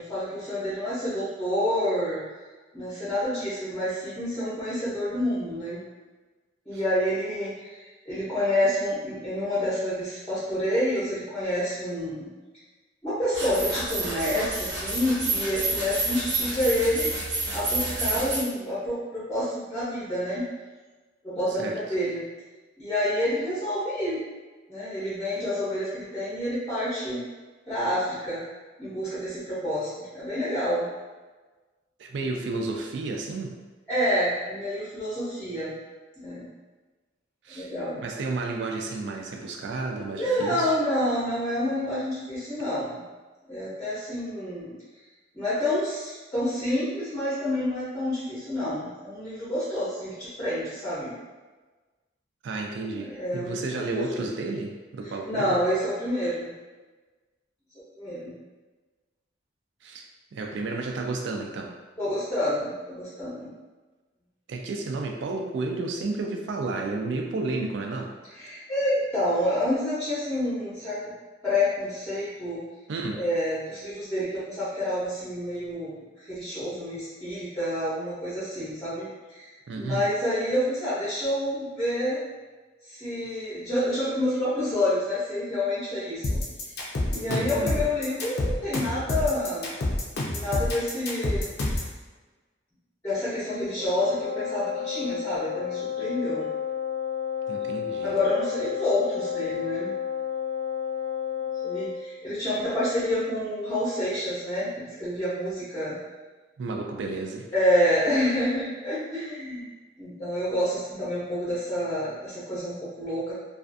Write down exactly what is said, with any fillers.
falo que o sonho dele não é ser doutor, não é ser nada disso, mas sim ser um conhecedor do mundo, né? E aí ele, ele conhece, um, em uma dessas, desses pastoreios, ele conhece um, uma pessoa que é tipo um mestre, assim, e esse mestre instiga ele a buscar o, a, o propósito da vida, né? O propósito da vida dele. E aí ele resolve ir, né? Ele vende as ovelhas que ele tem e ele parte para a África em busca desse propósito. É bem legal. É meio filosofia, assim? É, meio filosofia. É. Legal. Mas tem uma linguagem assim mais rebuscada, mais difícil? Não, não, não é uma linguagem difícil, não. É até assim, não é tão, tão simples, mas também não é tão difícil, não. É um livro gostoso, assim, que te prende, sabe? Ah, entendi. É, e você já leu outros dele? Do Paulo Coelho? Não, esse é o primeiro. Esse é o primeiro. É o primeiro, mas já tá gostando, então? Tô gostando, tô gostando. É que esse nome Paulo Coelho eu sempre ouvi falar, é meio polêmico, não é não? Então, antes eu tinha assim, um certo preconceito hum. é, dos livros dele, que eu pensava que era algo assim meio religioso, meio espírita, alguma coisa assim, sabe? Uhum. Mas aí eu pensei, ah, deixa eu ver se... Deixa eu ver com meus próprios olhos, né? Se realmente é isso. E aí eu peguei o livro e não tem nada, nada desse... dessa questão religiosa que eu pensava que tinha, sabe? Até me surpreendeu. Entendi. Agora eu não sei os outros dele, né? Ele, ele tinha muita parceria com o Raul Seixas, né? Ele escrevia música. Maluco Beleza. É. Então eu gosto assim também um pouco dessa, dessa coisa um pouco louca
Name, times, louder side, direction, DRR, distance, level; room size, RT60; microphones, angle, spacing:
voice 1, 0.0-2.2 2.7-5.8 6.7-12.3 13.0-17.1 17.5-20.5 21.2-22.2 22.8-24.2 24.7-27.2 27.7-28.4 28.8-30.9 32.1-32.2 33.9-35.7 36.2-36.5 37.5-38.0 40.1-43.0 43.5-44.8 45.3-51.1 52.9-54.2 55.0-56.5 58.0-58.3 62.0-63.5 67.5-67.7 68.3-71.0 71.4-72.6 73.1-82.2 82.8-86.4 87.1-89.8 90.3-91.8 93.0-96.5 98.0-99.9 101.6-106.0 107.5-109.7 110.0-113.3, left 1 dB, 10° left, -11 dB, 0.6 m, -28 dB
sound 1, 13.3-18.4, right 2 dB, 85° right, 0.9 m, -29 dB
voice 2, 32.0-33.5 37.5-37.7 38.0-40.7 52.4-55.6 59.8-60.0 60.3-61.7 64.5-68.1 72.9-73.2 79.7-80.0 87.3-87.8 97.5-98.2 106.6-107.5, right 3 dB, 70° right, 2 dB, 0.3 m, -32 dB
sound 2, 86.2-91.9, left 2 dB, 55° left, 0.5 m, -28 dB
Wind instrument woodwind instrument, 93.7-102.0, left 8 dB, 30° right, 0.7 m, -31 dB
2.4 x 2.3 x 2.5 m, 1.3 s
head